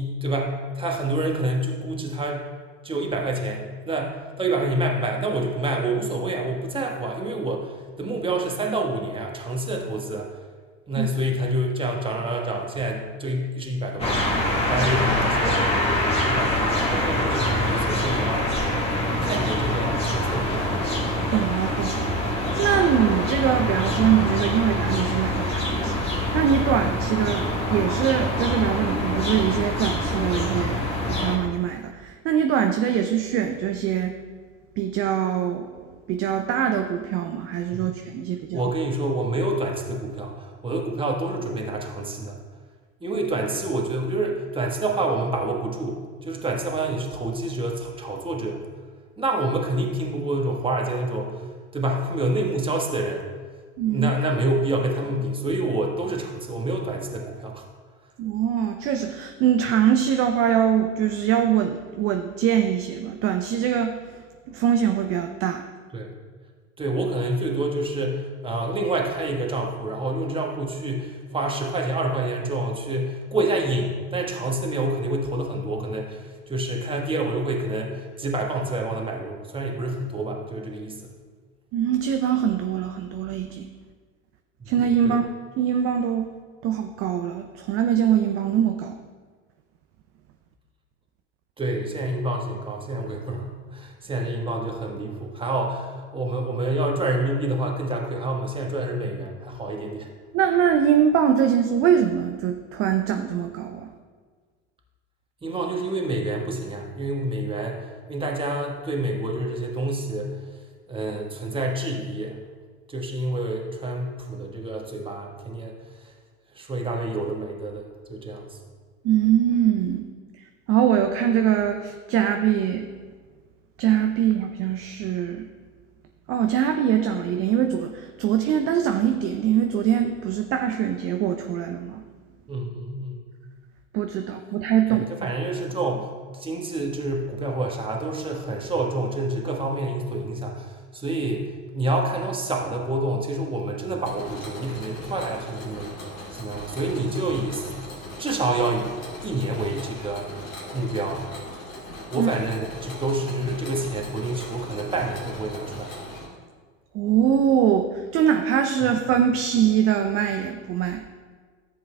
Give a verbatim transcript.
对吧？他很多人可能就估值他就一百块钱，那到一百块钱卖不卖？那我就不卖，我无所谓啊，我不在乎啊，因为我的目标是三到五年啊，长期的投资。那所以他就这样涨涨涨涨，现在就一直一百多块钱。但是那你这个，比方说你这个因为赶紧是买的产品，那你短期的也是就是比方说你不是一些短期的一些股票嘛，你买的，那你短期的也是选这些比较比较大的股票吗？还是说选一些比较？我跟你说，我没有短期的股票，我的股票都是准备拿长期的，因为短期我觉得就是短期的话我们把握不住，就是短期的话你是投机者、炒炒作者，那我们肯定听不过那种华尔街那种。对吧？他们有内幕消息的人，嗯、那那没有必要跟他们比，所以我都是长期，我没有短期的股票。哦，确实，嗯，长期的话要就是要稳稳健一些吧，短期这个风险会比较大。对，对我可能最多就是呃另外开一个账户，然后用这账户去花十块钱、二十块钱这种去过一下瘾，但是长期里面我肯定会投的很多，可能就是看它跌了我就会可能几百磅、几百磅的买入，虽然也不是很多吧，就是这个意思。嗯，这帮很多了，很多了已经。现在英镑，英镑都都好高了，从来没见过英镑那么高。对，现在英镑挺高，现在我也不知道，现在这英镑就很离谱。还好我们我们要赚人民币的话更加亏，还好我们现在赚的是美元，还好一点点。那那英镑最近是为什么就突然涨这么高啊？英镑就是因为美元不行呀、啊，因为美元，因为大家对美国就是这些东西。嗯，存在质疑，就是因为川普的这个嘴巴天天说一大堆有的没的的，就这样子。嗯，然后我又看这个加币，加币好像是，哦，加币也涨了一点，因为昨昨天，但是涨了一点点，因为昨天不是大选结果出来了吗？嗯嗯嗯。不知道，不太懂。就反正就是这种经济，就是股票或者啥，都是很受这种政治各方面的因素影响。所以你要看那种小的波动，其实我们真的把握不住，你可能突然来成功什么，所以你就以至少要以一年为这个目标。我反正这都是这个钱投进去，我可能半年都不会拿出来。哦，就哪怕是分批的卖也不卖。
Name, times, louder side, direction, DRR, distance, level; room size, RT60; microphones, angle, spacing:
voice 1, 0.0-2.5 2.8-10.3 10.9-14.4 14.7-15.6 15.9-18.5 19.2-20.8 30.6-30.8 37.7-37.9 38.5-42.4 43.0-48.6 49.2-51.4 51.7-53.3 53.8-57.6 65.9-66.1 66.8-81.1 84.6-84.7 85.0-85.2 91.6-100.1 105.4-110.3 110.9-112.4 112.9-115.7 116.0-116.1 116.5-118.6 132.5-133.2 134.9-136.1 136.3-141.5 141.7-148.9 149.2-150.3 150.7-151.2 152.1-155.9, right 2 dB, 15° right, 1 dB, 1.3 m, -27 dB
sound 1, 14.0-31.4, left 1 dB, 15° left, 1.5 m, -25 dB
voice 2, 21.3-22.1 22.6-30.8 31.1-34.1 34.8-38.6 53.8-54.1 58.2-64.0 64.5-65.6 81.7-83.7 84.7-85.2 85.6-86.3 86.6-89.0 100.3-103.9 119.0-120.0 120.7-122.9 123.8-125.5 126.3-132.0 133.9-135.3 152.2-152.3 156.9-161.0, right 9 dB, 35° right, 5 dB, 0.5 m, -23 dB
Mechanisms, 144.0-156.3, left 1 dB, 90° left, 2.5 m, -39 dB
13.5 x 7.5 x 2.2 m, 1.5 s
hypercardioid pair, 80°, 39 cm